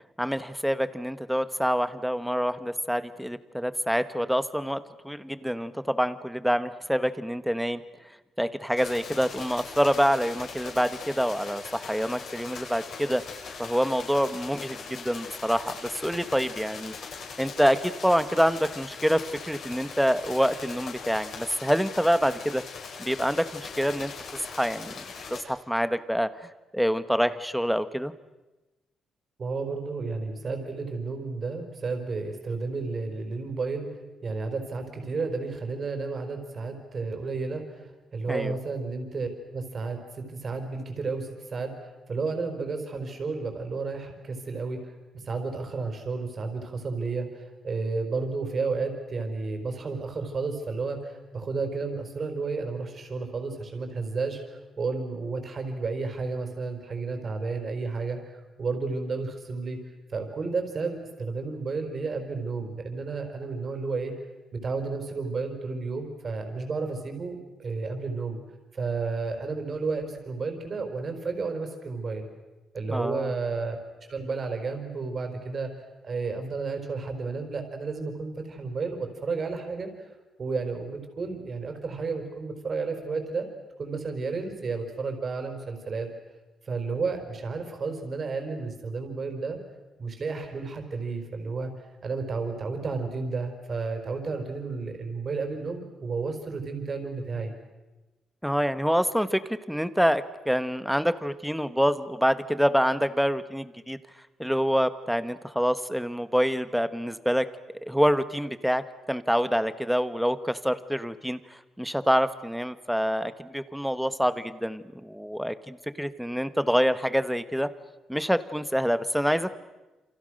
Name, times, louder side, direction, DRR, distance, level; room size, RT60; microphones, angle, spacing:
voice 1, 0.2-7.8 8.4-13.2 13.6-16.9 17.4-22.6 23.0-24.1 24.6-24.9 25.3-26.5 26.7-28.1 38.3-38.5 72.9-73.3 98.4-99.4 99.7-104.0 104.4-107.5 107.9-111.4 111.8-117.7 118.1-119.5, equal, ahead, 13 dB, 1.1 m, -26 dB
sound 1, 8.8-25.4, left 5 dB, 60° left, 7.0 m, -41 dB
voice 2, 29.4-33.9 34.2-59.8 60.1-64.1 64.5-68.4 68.7-72.3 72.7-73.8 74.1-75.7 76.0-80.1 80.4-83.5 83.8-86.1 86.6-89.6 90.0-91.7 92.0-97.5, right 4 dB, 35° right, 5 dB, 4.8 m, -32 dB
29.0 x 28.5 x 6.5 m, 1.1 s
cardioid pair, 155°, 0 cm